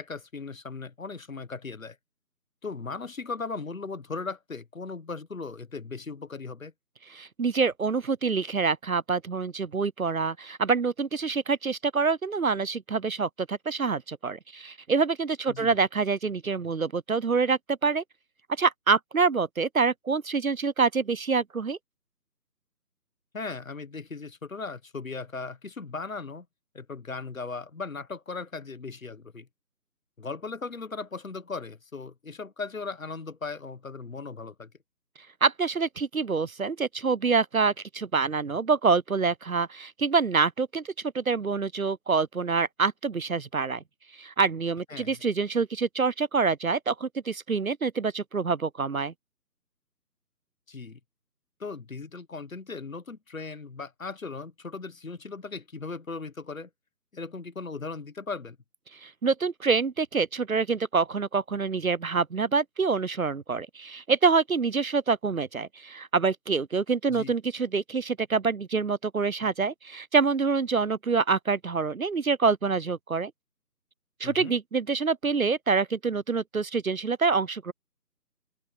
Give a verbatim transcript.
একা স্ক্রিনের সামনে অনেক সময় কাটিয়ে দেয়। তো মানসিকতা বা মূল্যবোধ ধরে রাখতে কোন অভ্যাসগুলো এতে বেশি উপকারী হবে? নিজের অনুভূতি লিখে রাখা বা ধরুন যে বই পড়া, আবার নতুন কিছু শেখার চেষ্টা করাও কিন্তু মানসিকভাবে শক্ত থাকতে সাহায্য করে। এভাবে কিন্তু জি। ছোটরা দেখা যায় যে নিজের মূল্যবোধটাও ধরে রাখতে পারে। আচ্ছা, আপনার মতে তারা কোন সৃজনশীল কাজে বেশি আগ্রহী? হ্যাঁ, আমি দেখি যে ছোটরা ছবি আঁকা, কিছু বানানো, এরপর গান গাওয়া বা নাটক করার কাজে বেশি আগ্রহী। গল্প লেখাও কিন্তু তারা পছন্দ করে। সো এসব কাজে ওরা আনন্দ পায় ও তাদের মনও ভালো থাকে। আপনি আসলে ঠিকই বলছেন যে ছবি আঁকা, কিছু বানানো বা গল্প লেখা কিংবা নাটক কিন্তু ছোটদের মনোযোগ, কল্পনার আত্মবিশ্বাস বাড়ায়। আর নিয়মিত হ্যাঁ, যদি সৃজনশীল কিছু চর্চা করা যায় তখন কিন্তু স্ক্রিনে নেতিবাচক প্রভাবও কমায়। জি। তো ডিজিটাল কনটেন্টে নতুন ট্রেন্ড বা আচরণ ছোটদের সৃজনশীলতাকে কিভাবে প্রভাবিত করে? এরকম কি কোনো উদাহরণ দিতে পারবেন? নতুন ট্রেন্ড দেখে ছোটরা কিন্তু কখনো কখনো নিজের ভাবনা বাদ দিয়ে অনুসরণ করে। এতে হয় কি, নিজস্বতা কমে যায়। আবার কেউ কেউ কিন্তু জি। নতুন কিছু দেখে সেটাকে আবার নিজের মতো করে সাজায়। যেমন ধরুন, জনপ্রিয় আকার ধরনে নিজের কল্পনা যোগ করে। হুম, সঠিক হুম। দিক নির্দেশনা পেলে তারা কিন্তু নতুনত্ব সৃজনশীলতায় অংশগ্রহণ।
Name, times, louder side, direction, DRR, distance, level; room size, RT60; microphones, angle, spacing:
voice 1, 0.0-2.0 2.6-6.7 15.5-15.8 23.3-26.5 26.7-29.5 30.2-34.7 44.9-45.2 50.7-51.0 51.6-56.7 57.1-58.6 67.1-67.3 74.2-74.6, left 4 dB, 55° left, 1.4 m, -38 dB
voice 2, 7.1-18.0 18.6-21.8 35.4-43.8 44.1-49.1 58.9-73.3 74.2-77.7, right 4 dB, 55° right, 0.6 m, -26 dB
open air
figure-of-eight pair, 175°, 50 cm